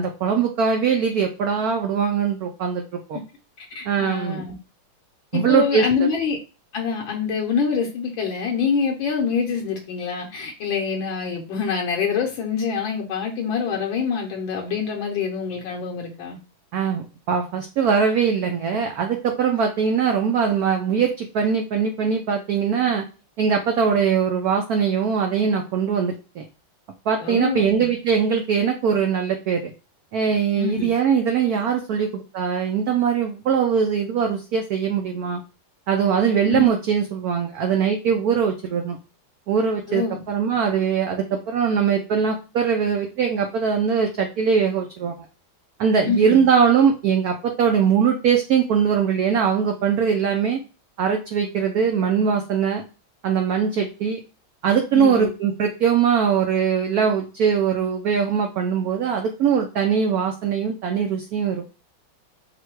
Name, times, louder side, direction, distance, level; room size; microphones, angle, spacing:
voice 1, 0.0-3.2 3.9-4.5 5.3-6.1 16.7-23.1 23.4-26.4 27.1-29.7 30.1-35.4 35.9-39.0 39.5-45.2 45.8-50.6 51.0-52.8 53.2-54.2 54.6-61.6, right 7 dB, 85° right, 0.8 m, -21 dB
voice 2, 3.6-4.5 5.3-6.4 6.7-16.4 27.2-27.9 30.6-30.9 36.4-36.7 39.9-40.2 46.0-46.5 54.9-55.3, left 6 dB, 70° left, 1.5 m, -25 dB
4.8 x 2.2 x 4.5 m
omnidirectional pair, 2.3 m